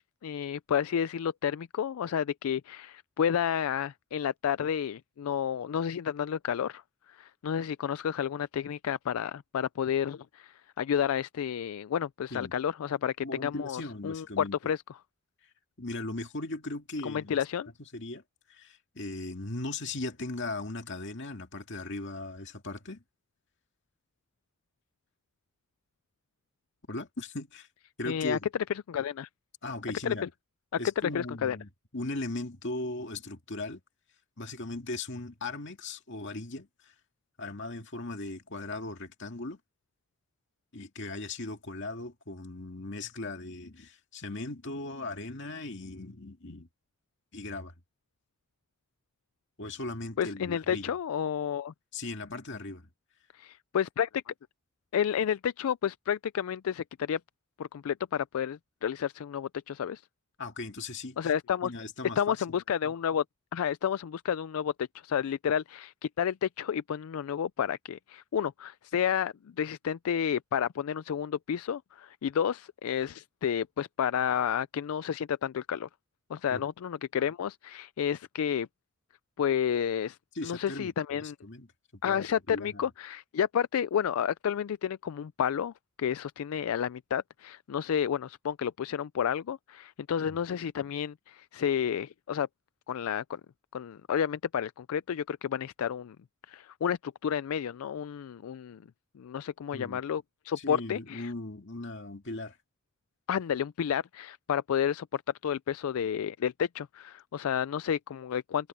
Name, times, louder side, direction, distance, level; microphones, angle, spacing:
voice 1, 0.2-14.8 17.0-17.7 28.1-28.4 28.9-29.3 30.0-30.3 30.7-31.6 50.2-51.7 53.3-54.3 54.9-57.2 57.6-60.0 61.2-61.7 62.2-63.2 63.5-75.9 76.3-78.7 79.4-80.2 80.4-81.4 82.0-92.5 92.9-93.4 93.7-96.2 96.5-98.8 99.2-101.3 103.3-108.7, left 8 dB, 80° left, 0.4 m, -31 dB
voice 2, 13.2-14.6 15.8-17.3 17.8-18.2 18.5-23.0 26.9-27.7 28.0-28.5 29.6-30.3 30.8-33.8 34.4-36.9 37.4-39.6 40.7-46.7 47.3-47.7 49.6-50.9 51.9-52.9 60.4-61.3 61.6-62.4 76.5-76.6 80.4-81.7 82.1-82.9 90.3-90.4 99.7-100.0 100.6-102.6, left 2 dB, 55° left, 2.3 m, -38 dB
head